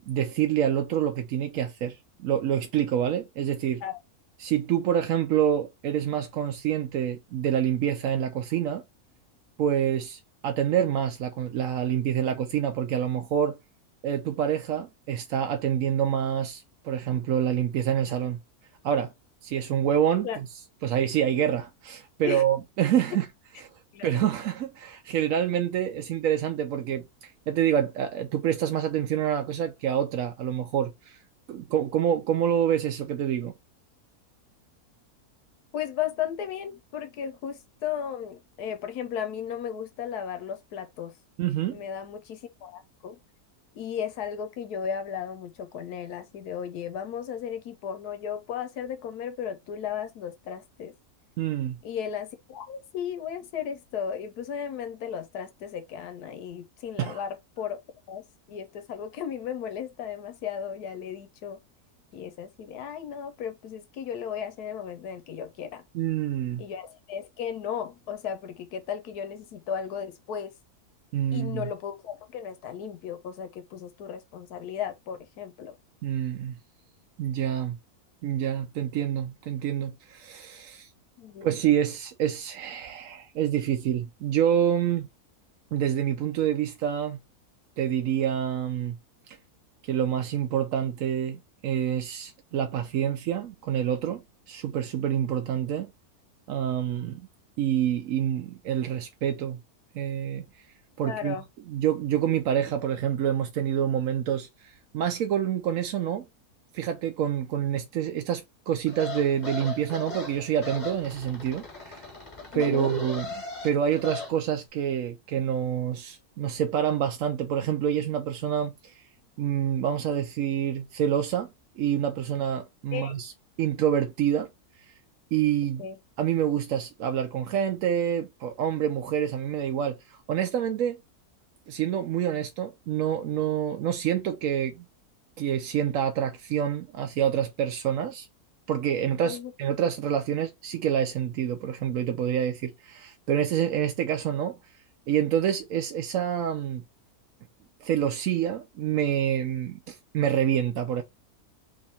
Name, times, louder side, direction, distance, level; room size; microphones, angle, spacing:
voice 1, 0.0-3.8 4.4-8.8 9.6-13.6 14.0-18.4 18.8-19.1 19.4-20.5 20.8-23.2 24.0-27.1 27.5-31.2 31.5-33.5 41.4-41.8 51.4-51.8 57.0-57.2 65.9-66.6 71.1-71.7 76.0-76.6 77.2-77.8 78.2-80.9 81.4-85.1 85.7-87.2 87.8-89.0 89.8-95.9 96.5-97.3 97.6-99.6 99.9-100.5 101.0-101.4 101.7-106.3 106.7-112.1 112.5-113.3 113.6-118.9 119.4-121.5 121.8-123.3 123.6-124.5 125.3-125.8 126.2-131.0 131.7-134.9 135.4-138.3 138.7-144.6 145.1-146.8 147.8-151.0, right 10 dB, 70° right, 0.9 m, -27 dB
voice 2, 23.9-24.2 35.7-41.1 41.7-43.2 43.7-50.9 51.8-57.8 58.1-61.6 62.1-65.8 66.6-70.5 71.3-75.7 81.2-81.6 101.0-101.5 112.5-112.9 122.9-123.1 125.8-126.0 139.2-139.5, left 8 dB, 85° left, 1.3 m, -35 dB
fan abuse, 108.9-114.3, left 4 dB, 30° left, 1.5 m, -38 dB
3.6 x 3.2 x 4.1 m
omnidirectional pair, 1.6 m